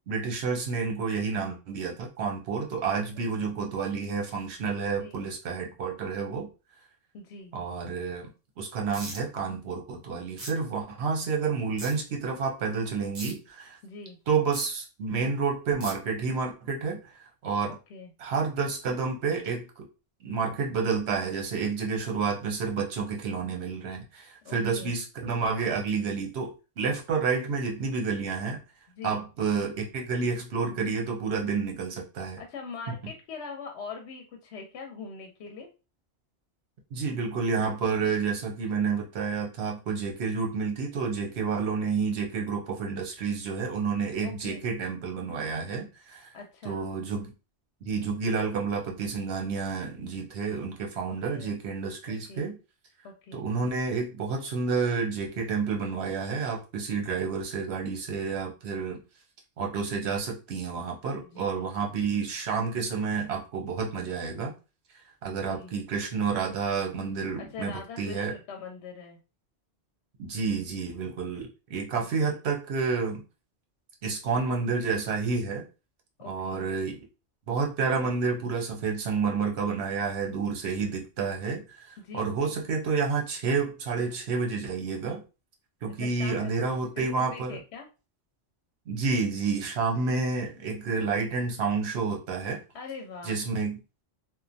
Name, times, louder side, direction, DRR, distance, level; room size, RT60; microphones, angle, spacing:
voice 1, 0.1-6.5 7.5-8.3 8.6-13.8 14.3-17.1 17.4-17.7 18.2-19.9 20.2-28.6 29.0-32.4 36.9-46.3 46.6-47.3 47.8-52.6 53.3-59.0 59.6-64.5 65.2-68.3 70.2-73.2 74.0-75.6 76.3-77.0 77.5-85.2 85.8-87.6 88.9-92.6 93.2-93.8, right 5 dB, 65° right, 1 dB, 1.0 m, -30 dB
voice 2, 3.1-3.5 5.0-5.3 7.1-7.5 13.8-14.2 17.7-18.1 24.4-24.9 29.0-29.2 32.4-35.7 44.2-44.6 46.3-46.9 51.1-51.5 52.1-52.5 53.0-53.5 61.2-61.7 65.3-65.8 67.4-69.2 72.2-72.4 76.2-76.7 82.0-82.3 86.0-86.5 87.0-87.9 92.7-93.4, left 4 dB, 70° left, 3 dB, 0.8 m, -42 dB
sound 1, 8.9-9.2 10.4-10.5 11.8-11.9 13.1-13.3 14.5-14.6 15.8-15.9, right 2 dB, 40° right, 1.0 m, -37 dB
3.0 x 2.2 x 2.6 m, 0.31 s
omnidirectional pair, 1.2 m